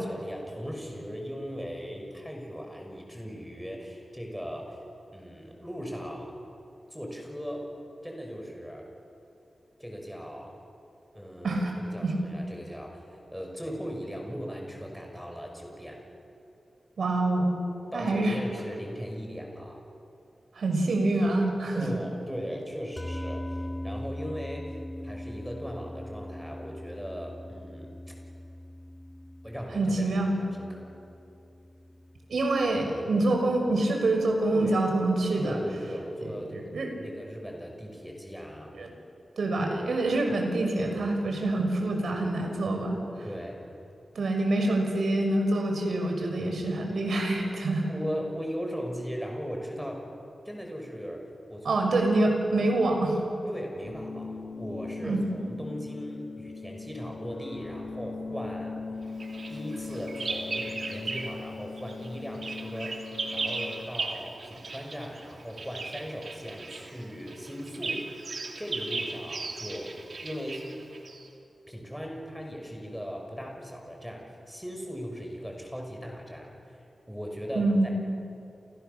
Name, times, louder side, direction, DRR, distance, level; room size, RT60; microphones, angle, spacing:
voice 1, 0.0-4.8 5.1-6.4 6.9-7.7 8.0-8.9 9.8-10.6 11.1-16.0 17.9-19.8 21.7-27.9 29.4-30.0 30.4-30.9 34.5-34.8 35.3-36.7 37.0-38.7 43.2-43.6 47.9-50.1 50.4-51.2 51.5-51.8 53.5-58.8 59.5-63.0 63.3-70.7 71.7-77.9, equal, ahead, 1 dB, 6.0 m, -38 dB
voice 2, 11.4-11.8 12.0-12.2 17.0-17.7 17.9-18.4 20.5-21.9 29.7-30.4 32.3-35.6 36.2-36.9 38.7-38.9 39.4-43.0 44.1-47.9 51.6-53.2 55.0-55.2 77.6-77.9, right 2 dB, 85° right, 3 dB, 5.7 m, -26 dB
sound 1, 23.0-33.4, left 1 dB, 15° left, 3.9 m, -41 dB
sound 2, 53.8-63.8, left 4 dB, 60° left, 2.4 m, -40 dB
Bird vocalization bird call bird song, 59.2-61.5 61.8-71.3, right 3 dB, 55° right, 2.6 m, -37 dB
30.0 x 29.0 x 6.9 m, 2.6 s
wide cardioid pair, 130°, 0 cm